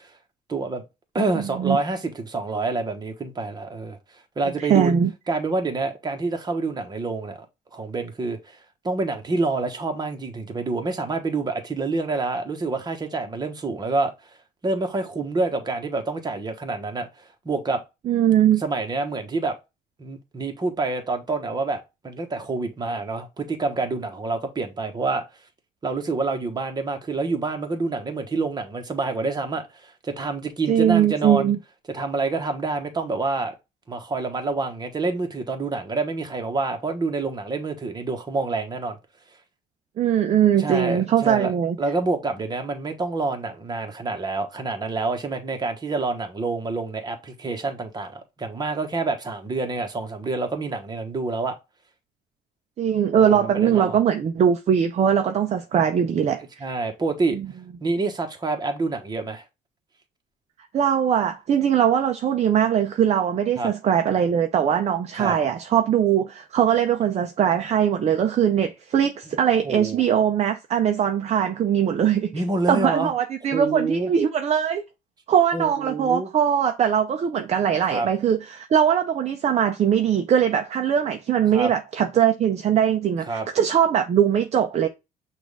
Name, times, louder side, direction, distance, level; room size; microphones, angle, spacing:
voice 1, 0.5-0.8 1.1-4.0 4.4-4.9 5.3-7.4 7.7-8.6 8.8-14.1 14.6-17.1 17.4-17.8 18.6-19.5 20.0-25.2 25.8-31.5 31.9-33.5 33.9-39.0 40.6-41.5 41.8-51.6 53.2-54.0 56.6-57.4 57.8-59.4 63.6-63.7 65.2-65.4 69.6-70.0 72.3-73.1 73.5-74.1 75.5-76.3 77.9-78.1 81.5-81.7 83.3-83.5, right 3 dB, 25° right, 1.1 m, -27 dB
voice 2, 4.6-5.1 18.1-18.6 30.7-31.6 40.0-41.8 52.8-56.6 60.7-72.3 72.7-74.8 75.3-84.9, right 9 dB, 40° right, 0.5 m, -21 dB
6.1 x 2.5 x 3.4 m
cardioid pair, 110°, 17 cm